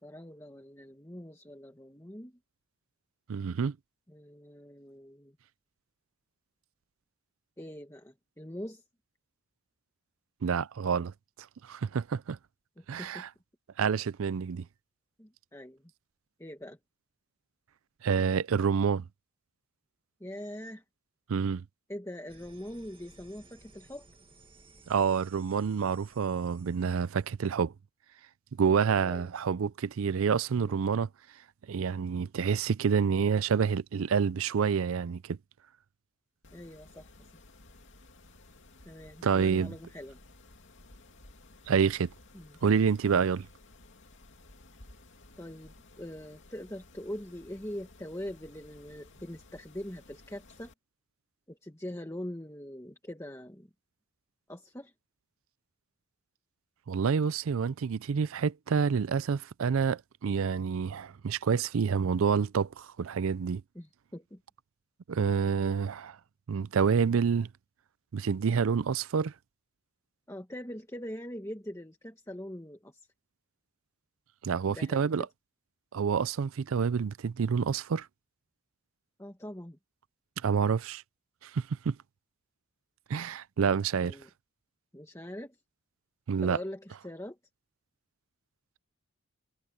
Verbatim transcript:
الفراولة ولا الموز ولا الرمان؟ اها. مم، ايه بقى، الموز؟ لا غلط. قلشت منك دي. ايوه، ايه بقى؟ آه الرمان. ياه، مم. ايه ده، الرمان بيسموها فاكهة الحب؟ اه الرمان معروفة بأنها فاكهة الحب، جواها طيب. حبوب كتير. هي أصلا الرمانة يعني تحسي كده إن هي شبه ال- القلب شوية يعني كده. ايوه صح صح. تمام، والله طيب، معلومة حلوة. أي خدمة. مم. قولي لي انتي بقى يلا. طيب، آه، تقدر تقول لي ايه هي التوابل اللي بنستخدمها في الكبسة وبتديها لون كده اصفر؟ والله بصي، هو انتي جيتيلي في حتة للأسف أنا يعني مش كويس فيها، موضوع الطبخ والحاجات دي. أه... توابل بتديها لون أصفر. اه، تابل كده يعني بيدي للكبسة لون اصفر، لا هو في ذهبي توابل، كده. هو أصلا في توابل بتدي لون أصفر. اه طبعا. أنا معرفش. لا مش مم، عارف. مش عارف. طب لا. اقول لك اختيارات.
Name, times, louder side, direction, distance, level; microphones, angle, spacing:
voice 1, 0.0-2.4 4.1-5.4 7.6-8.8 12.8-13.3 15.2-15.8 16.4-16.8 20.2-20.8 21.9-24.1 29.0-29.3 30.6-30.8 36.5-37.3 38.8-40.2 42.3-42.6 45.4-50.7 51.5-53.7 54.5-54.9 63.7-64.4 70.3-73.1 74.7-75.3 79.2-79.8 84.0-84.3 84.9-85.6 86.4-87.4, left 1 dB, 15° left, 1.6 m, -43 dB
voice 2, 3.3-3.8 10.4-11.1 11.6-12.4 12.9-13.3 13.8-14.7 18.0-19.0 21.3-21.6 24.9-27.7 28.6-31.1 31.7-35.4 39.2-39.7 41.7-42.1 42.6-43.5 56.9-63.6 65.1-66.2 66.5-67.5 68.1-69.3 74.4-75.3 75.9-78.1 80.4-81.0 81.4-82.0 83.1-84.2 86.3-86.6, right 6 dB, 65° right, 0.4 m, -28 dB
sound 1, 22.3-27.3, right 3 dB, 25° right, 2.1 m, -58 dB
Mechanisms, 36.4-50.7, left 2 dB, 55° left, 2.9 m, -56 dB
head